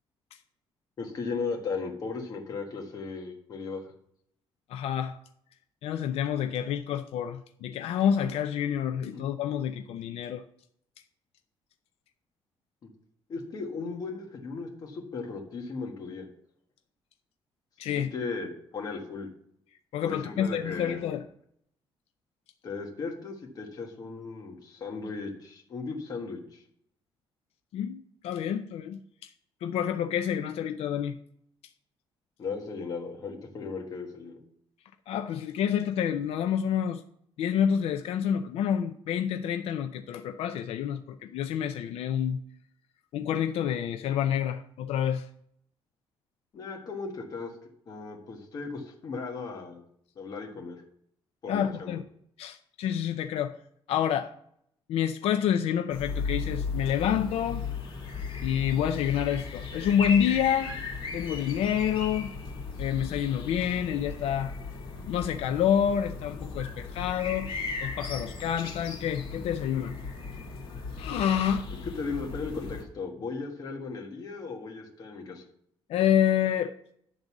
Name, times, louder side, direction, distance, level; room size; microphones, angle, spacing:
voice 1, 1.0-3.8 9.1-9.2 13.3-16.3 17.9-19.3 20.0-21.1 22.6-26.6 32.4-34.4 46.5-47.5 47.9-49.8 50.1-50.8 51.4-52.0 71.9-75.4, left 4 dB, 40° left, 1.5 m, -36 dB
voice 2, 4.7-5.2 5.8-10.4 17.8-18.1 19.9-21.2 27.7-28.0 28.2-29.0 29.6-31.2 35.1-37.0 37.4-42.4 43.1-45.3 51.5-52.0 52.4-53.5 53.9-54.3 54.9-57.6 58.4-60.8 61.1-62.3 62.8-64.5 65.1-67.5 67.8-70.0 71.0-71.6 75.9-76.7, left 9 dB, 90° left, 0.5 m, -28 dB
sound 1, 55.9-72.8, left 4 dB, 60° left, 2.0 m, -36 dB
11.0 x 3.9 x 7.2 m
cardioid pair, 180°, 10 cm